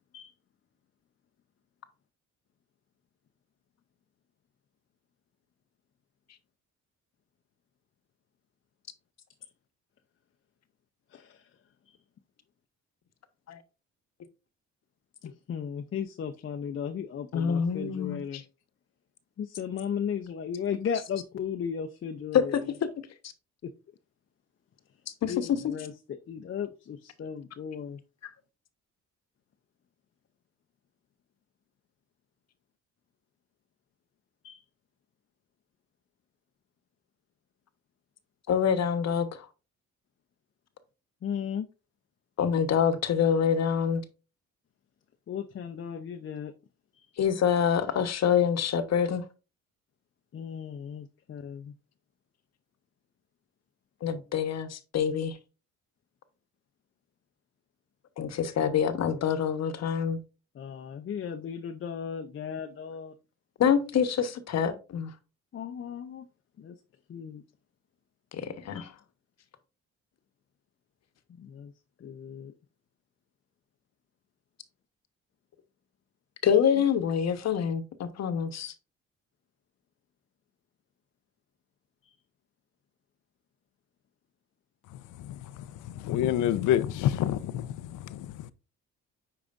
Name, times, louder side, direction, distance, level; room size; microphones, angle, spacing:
voice 1, 11.1-11.4 11.9-12.0 15.2-18.4 19.4-22.5 23.6-23.7 25.3-25.9 26.3-28.0 34.4-34.6 41.2-41.7 45.3-46.5 46.9-47.1 50.3-51.7 58.6-58.8 60.6-63.1 65.5-66.3 66.6-66.8 67.1-67.4 68.7-68.9 71.4-71.7 72.0-72.5 82.0-82.1, left 7 dB, 45° left, 0.6 m, -36 dB
voice 2, 17.3-18.4 22.3-23.3 25.1-25.8 28.2-28.3 38.5-39.5 42.4-44.0 47.2-49.2 54.0-55.4 58.2-60.2 63.6-65.1 68.3-68.9 76.4-78.7, left 7 dB, 60° left, 1.0 m, -26 dB
voice 3, 84.9-88.5, left 11 dB, 85° left, 0.6 m, -29 dB
8.8 x 4.8 x 2.5 m
cardioid pair, 90°, 30 cm